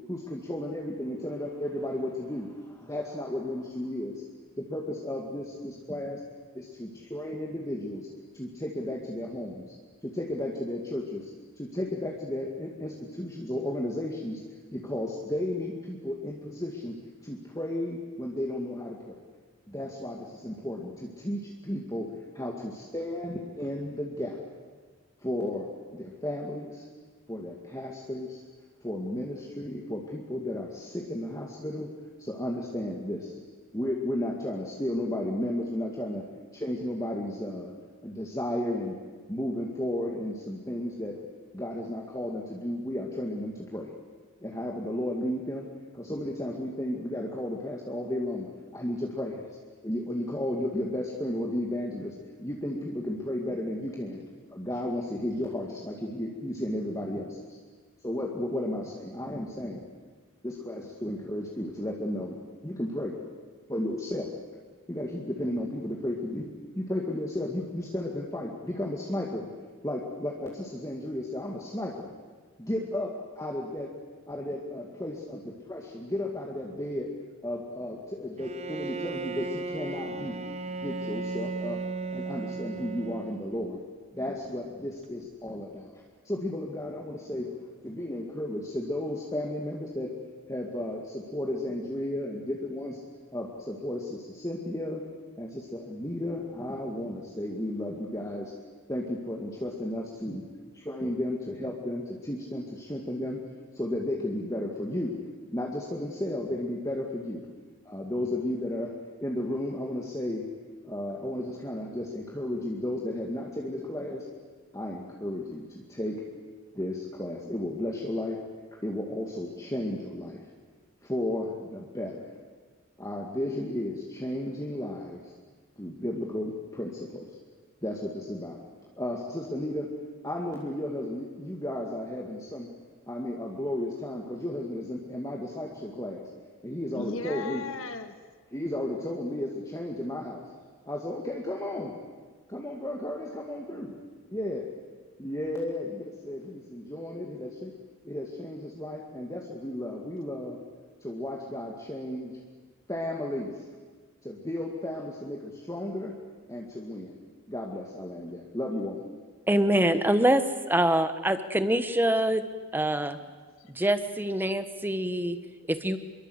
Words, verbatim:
who's controlling everything and telling everybody what to do. That's not what ministry is. The purpose of this, this class is to train individuals to take it back to their homes, to take it back to their churches, to take it back to their institutions or organizations, because they need people in position to pray when they don't know how to pray. That's why this is important, to teach people how to stand in the gap for their families, for their pastors, for ministry, for people that are sick in the hospital. So understand this. We're, we're not trying to steal nobody's members. We're not trying to change nobody's uh, desire and moving forward in some things that God has not called them to do. We are training them to pray. And however the Lord leads them, because so many times we think we got to call the pastor all day long. I need your prayers. When you, when you call your, your best friend or the evangelist, you think people can pray better than you can. God wants to hear your heart just like he, he's hearing everybody else's. So what, what, what am I saying? I am saying this class is to encourage people, to let them know you can pray for yourself. You got to keep depending on people to pray for you. You pray for yourself. You, you stand up and fight. Become a sniper. Like, like, like Sister Andrea said, I'm a sniper. Get up out of that out of that uh, place of depression. Get up out of that bed of uh, t- that the enemy tells you that you cannot be. Get yourself up and understand who you are in the Lord. That's what this is all about. So people of God, I want to say to be encouraged to those family members that have uh, supported Andrea and different ones uh, supported Sister Cynthia and Sister Anita. I want to say we love you guys. Thank you for entrusting us to train them, to help them, to teach them, to strengthen them so that they can be better for you. Not just for themselves, they can be better for you. Uh, those of you that are in the room, I want to say, uh, I want to just kind of just encourage you. Those that have not taken this class, I encourage you to take this class. It will bless your life. It will also change your life for the better. Our vision is changing lives through biblical principles. That's what this is about. Uh, Sister Anita, I know you and your husband, you guys are having some, I mean, a glorious time because your husband is in, in my discipleship class. And he has already yes. told me, he's already told me it's a change in my house. I said, okay, come on. Come on, Brother Curtis, come on through. Yeah. Yeah, he has said he's enjoying it. It has, it has changed his life, and that's what we love. We love to watch God change families, to build families, to make them stronger, and to win. God bless. I land there. Love you all. Amen. Unless uh, Kanisha, uh, Jesse, Nancy, if you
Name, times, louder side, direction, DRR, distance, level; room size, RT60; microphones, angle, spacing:
voice 1, 0.1-4.2 4.6-6.2 6.5-8.1 8.3-9.8 10.0-11.3 11.6-14.4 14.7-16.9 17.2-19.2 19.7-22.0 22.3-24.4 25.2-25.7 25.9-26.9 27.3-28.4 28.8-31.9 32.2-33.4 33.7-36.2 36.5-37.7 38.0-39.0 39.3-41.2 41.5-43.9 44.4-45.7 45.9-48.5 48.7-49.5 49.8-52.1 52.4-57.6 58.0-59.8 60.4-62.4 62.6-63.2 63.7-64.3 64.9-66.5 66.7-69.4 69.8-72.1 72.6-73.9 74.3-77.1 77.4-80.4 80.8-81.8 82.1-83.8 84.1-85.9 86.2-87.5 87.8-90.1 90.5-93.0 93.3-95.0 95.4-98.5 98.9-100.4 100.7-103.4 103.7-105.1 105.5-107.5 107.9-108.9 109.2-110.5 110.8-114.2 114.7-116.2 116.7-118.4 118.8-120.4 121.0-122.3 123.0-125.3 125.8-127.3 127.8-128.6 129.0-129.9 130.2-132.7 133.1-136.2 136.6-137.6 138.5-140.4 140.8-141.9 142.5-144.0 144.3-144.7 145.2-147.7 148.0-150.6 151.0-152.4 152.9-153.5 154.2-156.1 156.5-157.1 157.5-159.0, left 1 dB, 15° left, -1 dB, 2.1 m, -33 dB
Bowed string instrument, 78.4-83.8, right 3 dB, 30° right, 0.8 m, -36 dB
voice 2, 136.9-138.1 162.9-163.7, left 3 dB, 65° left, 8 dB, 1.7 m, -39 dB
voice 3, 159.5-162.4 162.7-163.2 163.8-165.4 165.7-166.0, right 1 dB, 10° right, 10 dB, 1.1 m, -25 dB
27.5 x 22.5 x 8.1 m, 1.5 s
head